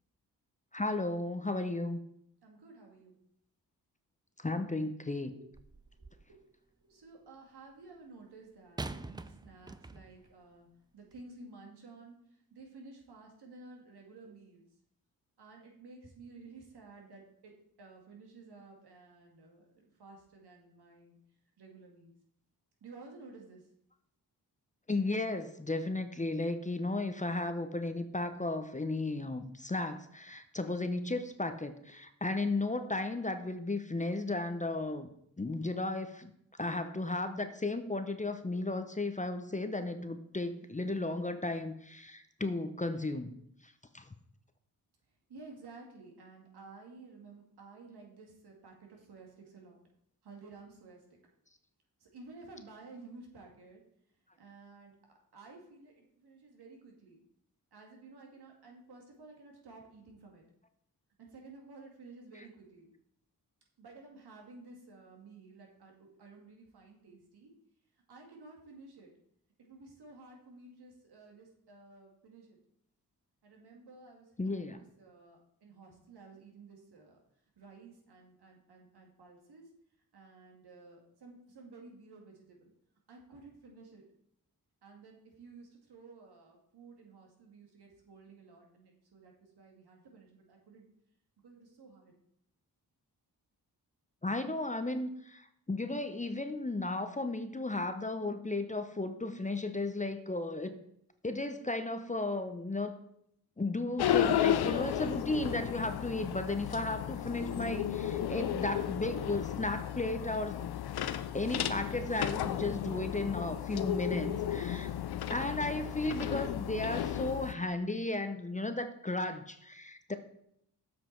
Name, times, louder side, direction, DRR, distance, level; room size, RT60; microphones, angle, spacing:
voice 1, 0.7-2.0 4.4-5.3 24.9-35.1 35.4-36.3 36.6-43.3 43.9-44.0 74.4-74.8 94.2-100.8 101.2-103.0 103.6-110.6 111.3-114.9 115.3-120.2, left 2 dB, 20° left, 9 dB, 0.8 m, -34 dB
voice 2, 2.4-3.2 5.2-5.4 5.9-6.4 6.8-10.7 10.9-14.7 15.4-21.2 21.6-22.2 22.8-23.7 45.3-49.8 50.2-51.2 52.0-53.8 54.4-54.9 55.3-57.2 57.7-60.4 61.2-62.9 63.8-67.5 68.1-69.1 69.6-72.6 73.4-77.2 77.6-79.7 80.1-82.7 83.1-84.0 84.8-90.9 91.4-92.1, right 3 dB, 75° right, 1 dB, 2.0 m, -53 dB
sound 1, 5.5-6.4 8.8-10.3 11.1-11.2, right 2 dB, 10° right, 0.4 m, -44 dB
sound 2, 104.0-117.5, left 10 dB, 70° left, 0.6 m, -34 dB
7.4 x 6.0 x 4.5 m, 0.72 s
cardioid pair, 50°, 40 cm